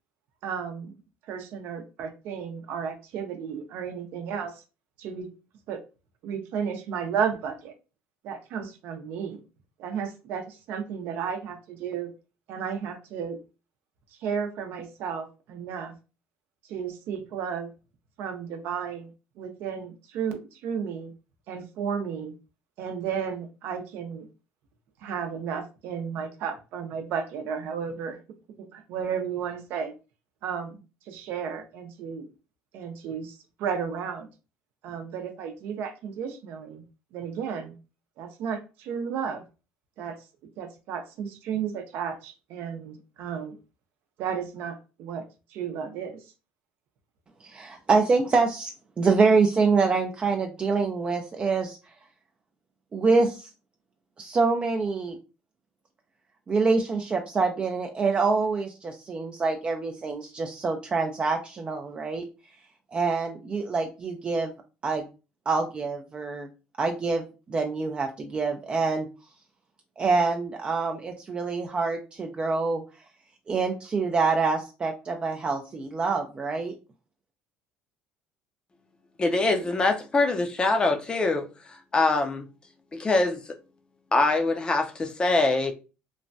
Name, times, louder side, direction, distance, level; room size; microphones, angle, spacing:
voice 1, 0.4-1.0 1.3-4.6 5.0-5.3 5.7-5.8 6.2-7.7 8.2-9.4 9.8-12.1 12.5-13.4 14.2-15.9 16.7-17.7 18.2-21.1 21.5-22.3 22.8-24.3 25.0-28.2 28.7-29.9 30.4-30.8 31.1-32.3 32.7-34.3 34.8-36.8 37.1-37.7 38.2-39.4 40.0-40.2 40.6-43.6 44.2-45.2 45.5-46.2, right 7 dB, 70° right, 0.6 m, -33 dB
voice 2, 47.4-51.8 52.9-53.5 54.2-55.2 56.5-62.2 62.9-64.5 64.8-65.0 65.5-66.5 66.8-69.1 70.0-72.8 73.5-76.7, right 4 dB, 30° right, 0.4 m, -25 dB
voice 3, 79.2-81.5 81.9-82.4 82.9-83.4 84.1-85.7, left 3 dB, 25° left, 0.5 m, -23 dB
3.1 x 2.2 x 2.6 m
supercardioid pair, 95°, 4 cm